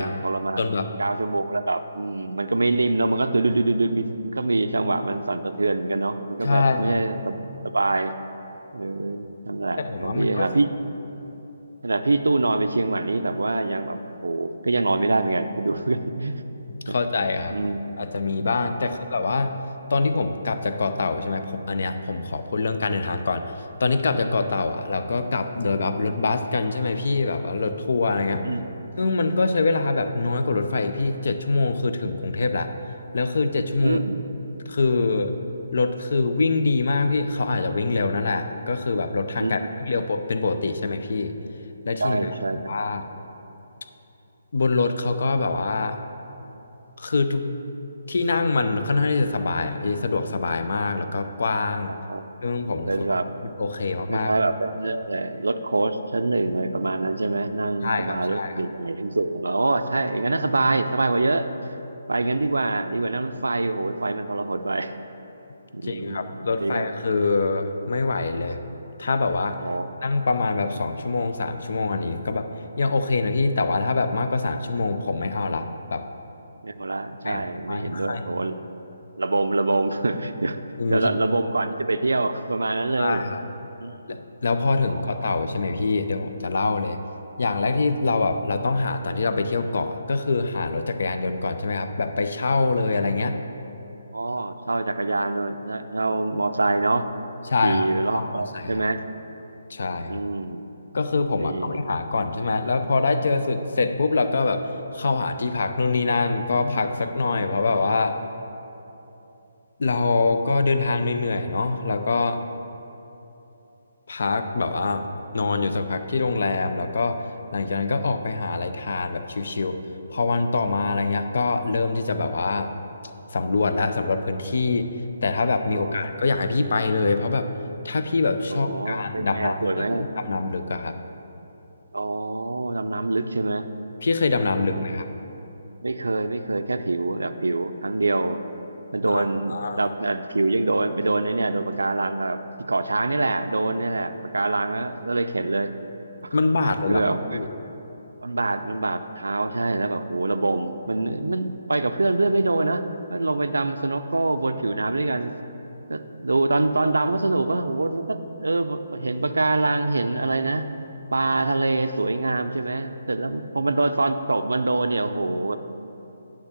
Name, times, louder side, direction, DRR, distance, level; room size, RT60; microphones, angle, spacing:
voice 1, 0.0-0.6 1.0-7.4 7.7-8.2 8.7-10.7 11.8-16.3 16.9-17.0 17.5-17.8 28.4-28.7 33.8-34.2 39.4-39.7 42.0-42.7 52.1-52.2 52.9-53.3 54.1-61.5 62.1-64.9 65.7-66.9 69.6-69.9 76.6-78.6 79.2-80.6 80.9-83.2 83.8-84.2 84.9-85.1 94.1-97.1 97.6-99.0 100.1-100.6 101.3-101.8 125.7-126.0 128.5-130.1 131.9-133.7 134.7-134.9 135.8-138.4 138.9-142.4 142.7-145.7 146.2-147.4 148.2-152.8 153.1-155.3 155.9-160.7 161.1-165.6, right 2 dB, 75° right, 9 dB, 0.4 m, -25 dB
voice 2, 0.6-0.9 6.4-7.0 9.8-10.5 16.7-17.6 18.0-19.5 19.9-23.4 23.8-28.4 29.0-32.7 33.1-34.0 34.7-35.3 35.7-41.3 41.9-42.3 42.7-43.1 44.5-46.0 47.0-47.5 48.1-51.9 52.4-53.0 53.6-54.3 57.8-58.6 65.8-68.6 69.0-69.6 70.0-72.5 72.8-76.1 77.2-78.2 80.8-81.1 83.0-83.4 84.1-87.0 87.4-93.4 97.5-98.3 98.5-98.8 99.7-100.2 100.9-104.7 104.9-108.3 109.8-112.4 114.1-115.1 115.3-117.2 117.5-119.8 120.1-122.7 123.3-124.9 125.2-127.5 127.8-131.0 134.0-135.1 139.1-139.8 146.3-147.1 147.3-147.5, left 3 dB, 55° left, 9 dB, 0.5 m, -24 dB
9.6 x 3.6 x 7.0 m, 3.0 s
figure-of-eight pair, 140°, 0 cm